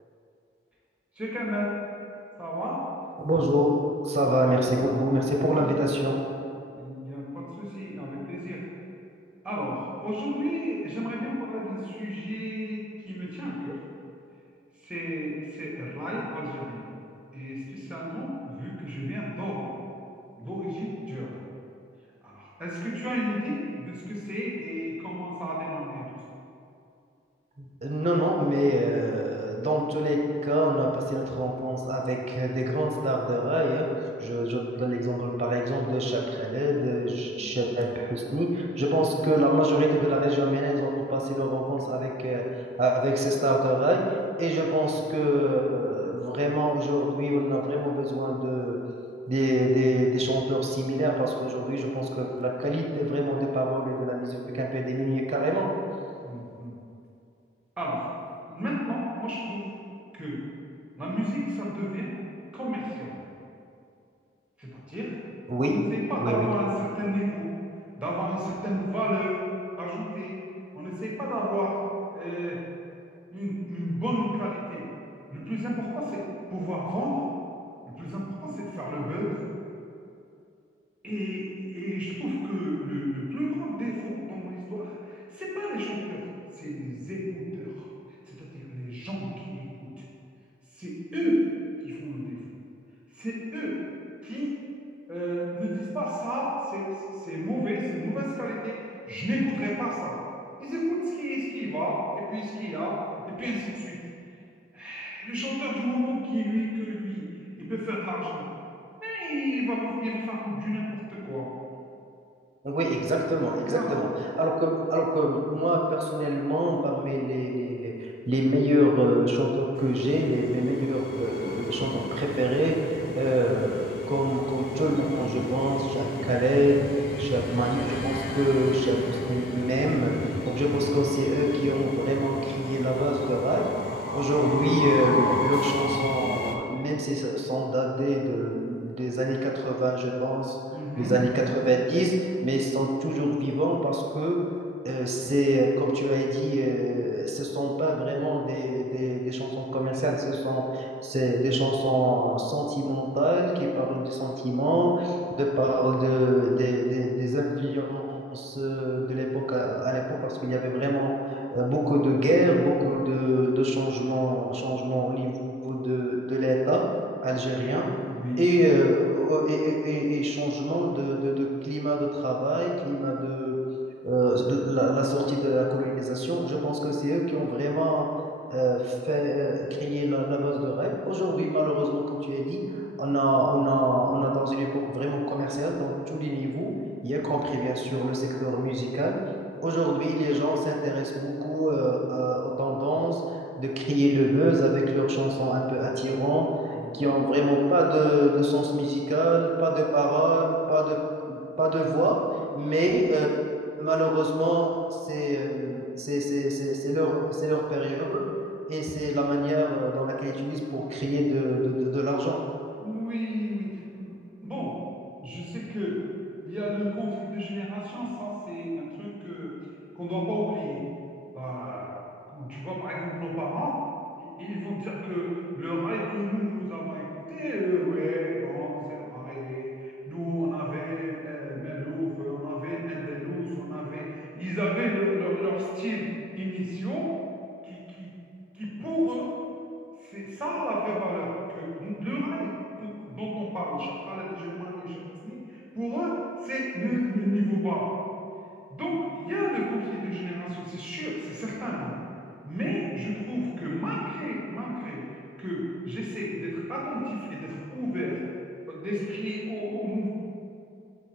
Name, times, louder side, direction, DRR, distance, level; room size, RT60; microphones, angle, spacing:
voice 1, 1.1-1.8 2.4-2.8 4.8-5.2 5.6-6.1 6.7-8.6 9.4-13.8 14.8-16.8 17.3-19.7 20.4-21.4 22.2-26.0 37.3-37.5 44.9-45.0 56.2-56.7 57.8-58.1 58.5-59.7 60.2-60.4 61.0-62.1 62.5-63.2 64.6-65.2 65.6-67.5 68.0-69.4 69.8-70.4 70.7-71.8 72.1-72.6 73.3-74.8 75.3-76.2 76.5-77.2 77.9-79.4 81.0-86.3 86.6-87.9 88.3-89.9 90.7-91.5 91.8-92.4 93.1-93.8 94.2-94.5 95.1-100.2 100.6-104.0 104.7-107.3 107.6-108.4 109.0-111.5 113.6-114.0 123.0-123.1 127.1-127.5 140.7-141.7 167.5-167.8 168.1-168.4 196.7-197.0 212.8-214.8 215.2-216.0 216.4-219.5 219.9-220.8 221.3-223.8 224.2-236.1 236.3-237.1 237.6-238.1 238.5-239.3 240.0-242.5 242.8-247.9 248.7-252.0 252.4-258.2 258.7-260.1, equal, 5° right, -6 dB, 1.3 m, -32 dB
voice 2, 3.2-3.8 4.0-6.2 27.8-33.9 34.2-48.8 49.3-55.7 65.5-65.7 66.2-66.5 112.6-126.8 127.2-133.7 134.1-140.6 141.0-144.4 144.8-165.3 165.6-166.8 167.2-167.9 168.4-173.6 174.0-178.1 178.5-186.7 187.0-189.2 189.6-202.2 202.5-203.4 203.8-208.3 208.7-212.4, right 1 dB, 35° right, 1 dB, 0.7 m, -25 dB
Train, 119.7-136.5, left 2 dB, 60° left, 0.6 m, -33 dB
6.8 x 4.3 x 4.4 m, 2.5 s
head